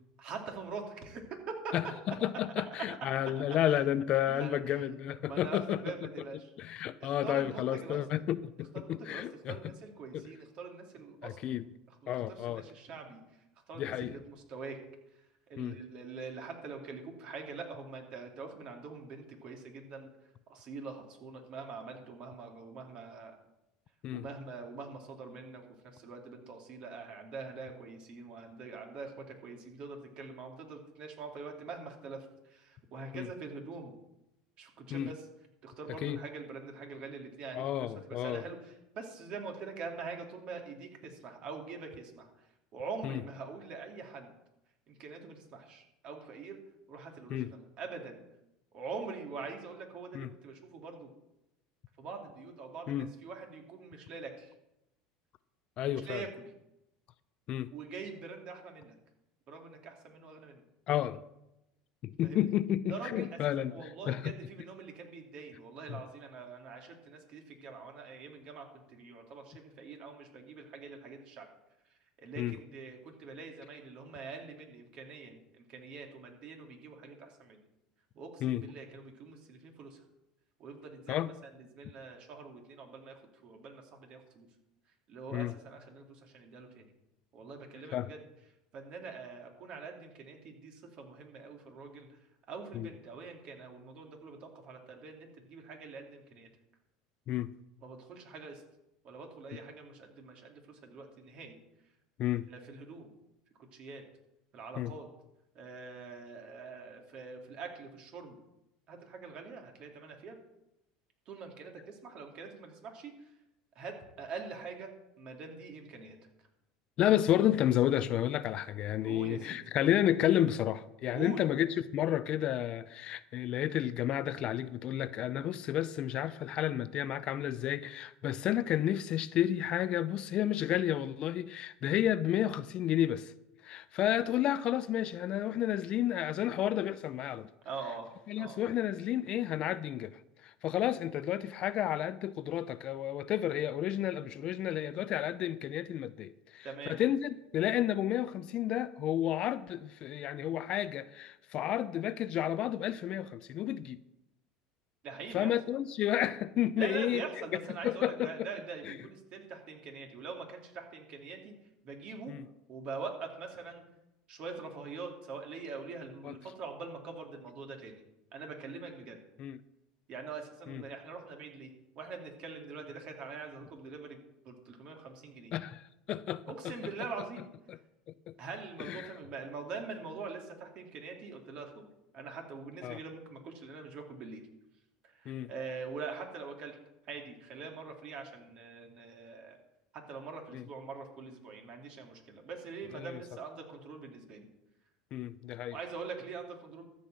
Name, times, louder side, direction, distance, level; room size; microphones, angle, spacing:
voice 1, 0.2-1.7 3.7-3.9 4.2-4.8 5.2-6.5 7.0-8.2 8.7-11.6 12.0-13.2 13.7-14.8 15.5-20.1 20.5-23.4 24.1-33.9 34.6-35.3 35.6-42.3 42.7-44.3 44.9-46.6 46.9-48.2 48.7-51.1 52.0-54.5 55.8-56.5 57.7-58.9 59.5-60.6 62.2-62.5 62.9-71.5 72.2-77.6 78.1-80.0 80.6-84.5 85.1-86.9 87.3-88.2 88.7-92.2 92.5-96.5 97.8-98.6 99.0-101.6 102.5-103.1 103.7-104.0 104.5-105.1 105.5-108.4 108.9-110.4 111.3-113.3 113.7-114.9 115.2-116.2 119.0-119.6 121.1-121.4 137.6-138.1 138.4-138.6 146.6-147.0 155.0-155.5 156.8-161.5 161.8-162.3 162.7-163.8 164.3-168.0 168.3-169.2 170.1-171.7 172.0-174.2 174.4-175.5 176.5-177.4 178.4-181.9 182.1-184.4 185.0-186.8 187.0-189.6 189.9-194.5 195.7-196.8, right 4 dB, 50° right, 2.7 m, -44 dB
voice 2, 1.7-5.8 6.6-9.6 10.1-10.2 11.2-11.6 12.1-12.6 13.8-14.1 15.6-15.8 24.0-24.2 33.1-33.3 34.9-35.1 36.0-36.2 37.5-38.4 43.0-43.2 47.3-47.5 50.1-50.3 52.9-53.1 55.8-56.2 57.5-57.7 60.9-61.2 62.0-63.7 64.1-64.3 65.9-66.0 72.4-72.6 78.4-78.6 81.1-81.3 85.3-85.5 87.9-88.1 92.7-92.9 97.3-97.5 102.2-102.5 104.8-104.9 117.0-121.7 121.9-133.3 133.6-137.5 138.3-140.2 140.6-154.0 155.3-157.2 157.8-158.3 158.9-159.0 162.3-162.4 166.2-166.4 169.4-169.6 170.7-170.8 175.5-176.4 178.3-178.4 178.8-179.1 182.8-183.0 185.3-185.5 190.5-190.6 192.9-193.2 195.1-195.8, left 12 dB, 50° left, 0.6 m, -31 dB
13.5 x 5.6 x 7.8 m
supercardioid pair, 95°, 2 cm